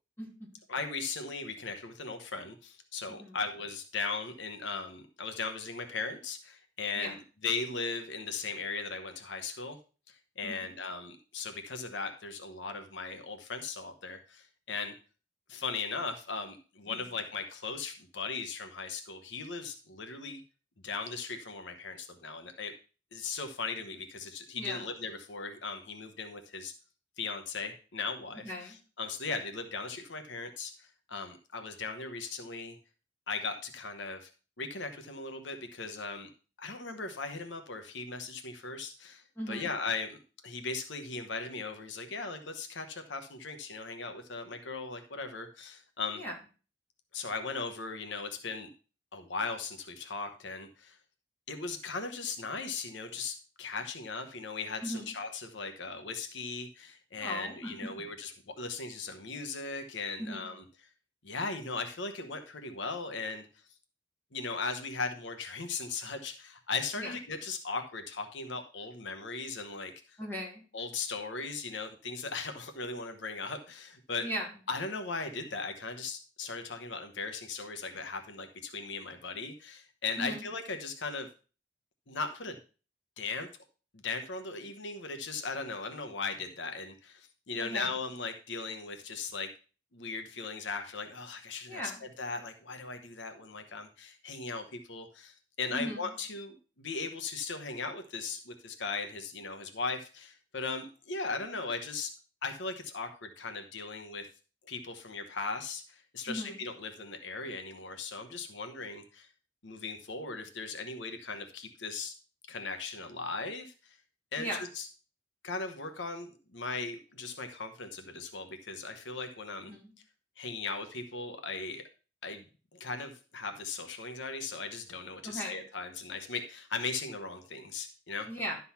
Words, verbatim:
I recently reconnected with an old friend. So Mhm. I was down in um I was down visiting my parents, Yeah. and they live in the same area that I went to high school. Mhm. And um so because of that, there's a lot of my old friends still out there. And funny enough, um one of Mhm. like my close buddies from high school, he lives literally down the street from where my parents live now. And it, it's so funny to me because it's he didn't Yeah. live there before. Um he moved in with his fiance, now wife. Okay. Um, so yeah, they live down the street from my parents. Um, I was down there recently. I got to kind of reconnect with him a little bit because um, I don't remember if I hit him up or if he messaged me first. But Mhm. yeah, I he basically he invited me over. He's like, yeah, like let's catch up, have some drinks, you know, hang out with uh, my girl, like whatever. Um, Yeah. so I went over. You know, it's been a while since we've talked, and it was kind of just nice, you know, just catching up. You know, we had some Mhm. shots of like uh, whiskey, and Oh. you know, we were just w- listening to some music, and Mhm. um, yeah, you know, I feel like it went pretty well. And you know, as we had more drinks and such, I started Yeah. to get just awkward talking about old memories and like Okay. old stories, you know, things that I don't really want to bring up. But Yeah. I don't know why I did that. I kind of just started talking about embarrassing stories like that happened like between me and my buddy. And I feel Mhm. like I just kind of not put a damp damper on the evening, but it's just I don't know. I don't know why I did that. And you know, Okay. now I'm like dealing with just like weird feelings after like, oh, like I shouldn't have Yeah. said that. Like, why do I do that when like I'm hanging out with people? And I want Mhm. to be able to still hang out with this with this guy and his, you know, his wife. But um yeah, I don't know. I just I feel like it's awkward kind of dealing with people from your past, especially if Mhm. you don't live in the area anymore. So I'm just wondering moving forward if there's any way to kind of keep this connection alive and Yeah. just kind of work on my just my confidence a bit as well because I feel like when I'm Mhm. hanging out with people I I kind of have this social anxiety so I just don't know what to say Okay. at times and I may I may saying the wrong things, you know? Yeah.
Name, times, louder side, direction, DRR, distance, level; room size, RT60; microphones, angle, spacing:
voice 1, 0.2-0.5 3.1-3.4 6.9-7.1 10.4-10.6 16.9-17.1 24.6-24.8 28.4-28.8 39.4-39.7 46.1-46.3 54.8-55.1 57.2-57.9 60.2-60.5 67.0-67.1 70.2-70.6 74.2-74.5 80.2-80.4 87.6-87.9 91.7-92.1 95.7-96.1 106.3-106.6 114.4-114.6 119.6-119.9 125.2-125.6 128.2-128.5, equal, 10° left, -3 dB, 3.1 m, -38 dB
voice 2, 0.7-7.2 7.4-9.8 10.4-14.9 15.5-20.4 20.8-22.7 23.1-26.7 27.2-32.8 33.3-34.3 34.6-36.3 36.6-46.2 47.1-48.7 49.1-51.0 51.5-60.6 61.2-63.5 64.3-70.2 70.7-74.3 74.7-81.3 82.1-82.6 83.2-83.5 83.9-89.5 89.9-91.8 92.2-102.1 102.4-104.3 104.6-109.3 109.6-112.1 112.5-113.7 114.3-114.9 115.4-119.8 120.4-121.8 122.2-122.4 122.7-128.3, left 4 dB, 85° left, 6 dB, 1.1 m, -38 dB
11.5 x 3.9 x 5.7 m, 0.36 s
head